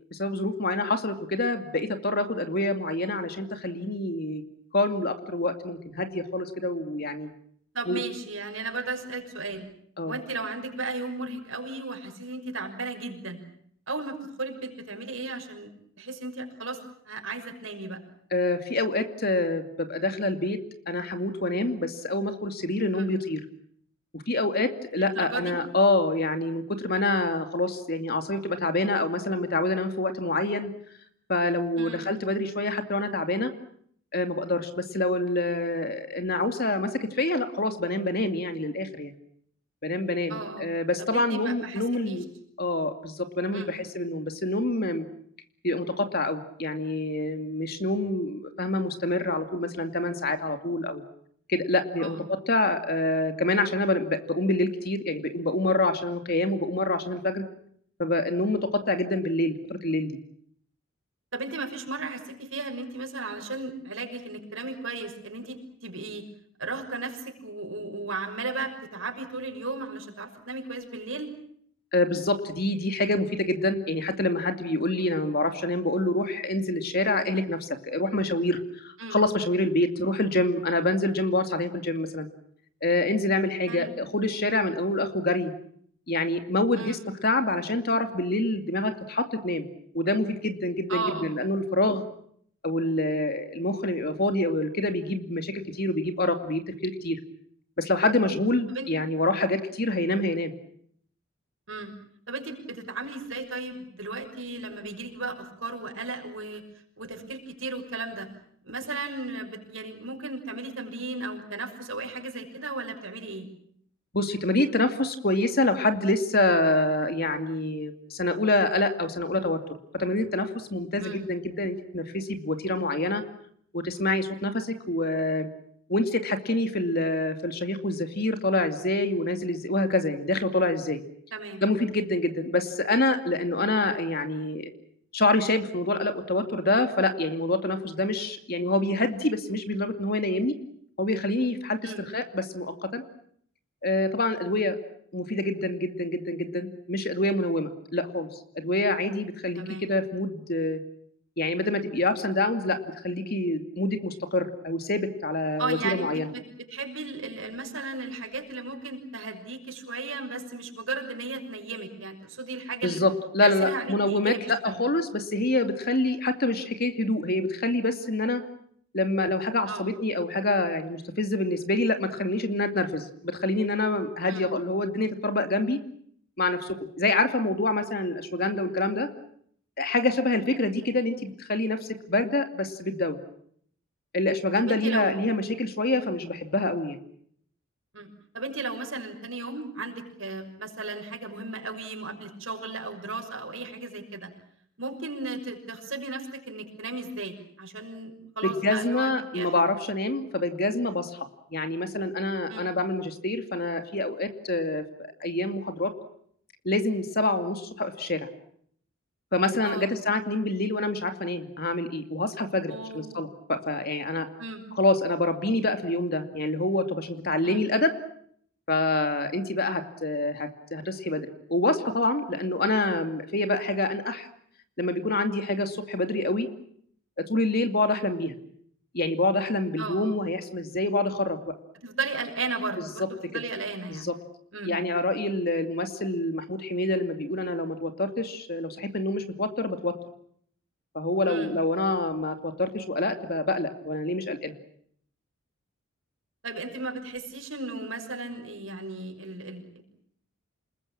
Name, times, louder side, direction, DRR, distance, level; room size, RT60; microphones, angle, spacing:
voice 1, 0.1-4.4 4.7-7.3 7.9-8.0 10.0-10.1 18.3-20.6 20.9-23.4 24.1-30.7 31.3-33.5 34.1-39.1 39.8-42.3 42.6-45.0 45.6-51.0 51.5-57.4 58.0-60.2 71.9-82.3 82.8-85.5 86.1-89.7 89.9-92.0 92.6-97.2 97.8-100.5 114.1-119.6 120.0-123.2 123.7-125.5 125.9-131.0 131.6-134.7 135.1-140.6 141.0-143.0 143.8-144.8 145.1-148.3 148.5-150.8 151.4-152.8 153.0-156.3 162.8-168.4 168.9-175.8 176.4-179.1 179.8-183.2 184.1-187.0 198.4-201.3 201.5-205.9 206.6-208.3 209.3-214.3 214.8-217.9 218.7-224.3 224.8-226.5 227.3-228.3 228.9-231.5 233.9-234.1 234.7-240.0 240.9-244.5, left 2 dB, 50° left, 8 dB, 2.4 m, -26 dB
voice 2, 7.7-9.7 10.1-13.4 13.9-15.7 16.0-18.0 22.9-23.1 25.0-25.6 31.8-32.1 40.3-40.7 41.0-42.2 43.5-43.7 52.0-52.2 58.8-58.9 61.3-66.2 66.6-71.3 79.0-79.2 83.7-84.0 86.8-87.0 90.9-91.3 98.7-98.9 101.7-101.9 102.3-106.6 107.0-108.3 108.6-113.5 121.0-121.2 131.3-131.6 141.8-142.0 149.6-149.9 155.6-156.4 156.7-163.0 163.4-164.8 169.7-169.9 174.3-174.5 184.6-185.2 187.9-194.3 194.8-199.5 202.5-202.7 209.6-209.9 212.7-213.2 214.4-214.6 217.4-217.6 229.8-230.2 231.8-234.1 234.5-234.7 241.3-241.5 246.4-249.8, right 3 dB, 75° right, 3 dB, 6.2 m, -35 dB
28.0 x 21.0 x 8.7 m, 0.65 s
head